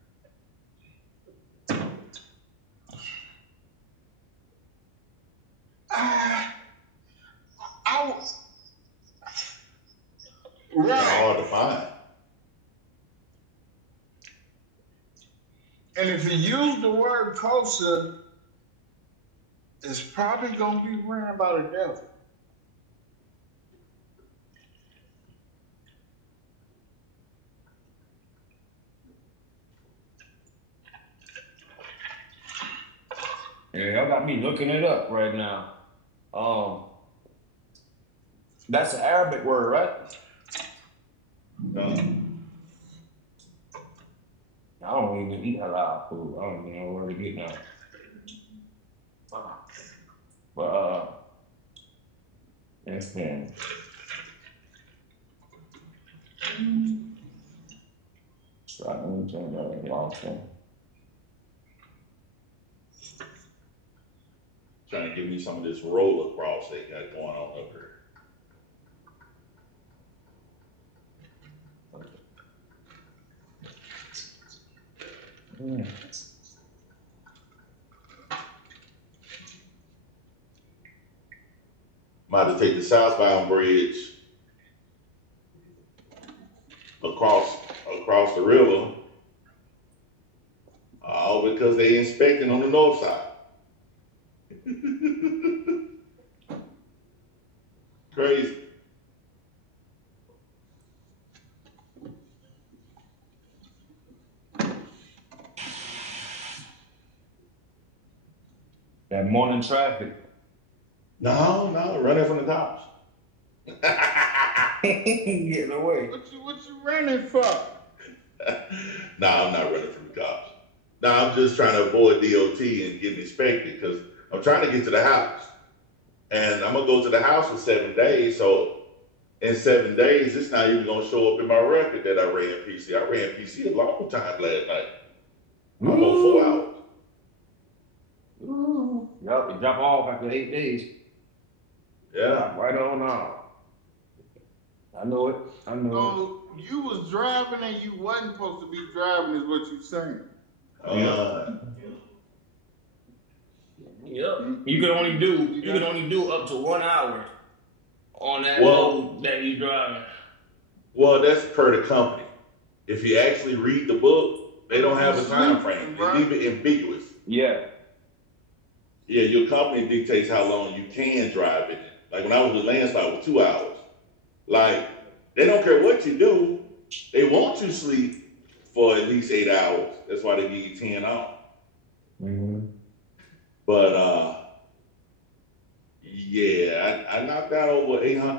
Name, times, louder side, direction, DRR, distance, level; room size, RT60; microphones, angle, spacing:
voice 1, 1.7-2.0 2.9-3.3 5.9-6.5 7.9-8.3 9.2-9.5 10.2-10.3 10.7-11.3 15.9-18.1 19.8-21.9 31.3-31.4 31.8-32.9 33.1-33.5 40.5-40.7 41.6-42.5 47.5-47.6 47.9-48.2 48.5-48.6 49.7-49.9 53.6-54.2 56.4-57.0 60.1-60.2 63.0-63.1 64.9-65.2 73.6-74.2 75.0-75.3 75.8-76.1 78.3-78.5 79.3-79.4 87.3-87.4 96.5-96.6 102.0-102.1 104.5-104.8 116.1-117.7 145.9-150.2 151.8-152.0 154.4-155.2 155.5-155.9 164.7-166.3, right 4 dB, 70° right, 6 dB, 1.1 m, -27 dB
voice 2, 11.0-11.9 41.8-42.0 64.9-67.9 82.3-84.1 87.0-87.6 87.8-88.9 91.0-93.2 94.7-95.7 98.2-98.5 111.2-112.7 113.8-114.7 118.0-118.1 118.4-120.3 121.0-124.0 124.3-125.5 126.3-128.7 129.4-134.8 135.9-136.6 142.1-142.4 150.8-151.5 158.6-158.9 160.9-162.2 162.9-164.3 164.7-167.0 169.1-173.7 174.5-174.8 175.4-176.6 177.1-178.1 178.8-181.3 183.7-184.4 186.0-188.3, left 2 dB, 45° left, 1 dB, 0.6 m, -22 dB
voice 3, 33.7-35.7 36.3-36.8 38.7-39.9 44.8-47.6 49.3-49.6 50.6-51.1 52.9-53.5 58.7-60.4 71.9-72.0 74.1-74.2 75.6-76.2 105.6-106.6 109.1-110.1 114.8-116.1 135.8-136.5 138.4-140.8 142.3-143.4 144.9-145.4 145.7-146.1 150.9-151.2 151.5-151.7 153.8-154.4 154.7-157.3 158.2-160.3 167.3-167.6 176.9-177.0 182.2-182.7, right 2 dB, 5° right, 3 dB, 0.6 m, -25 dB
8.8 x 4.8 x 3.4 m, 0.75 s
omnidirectional pair, 1.4 m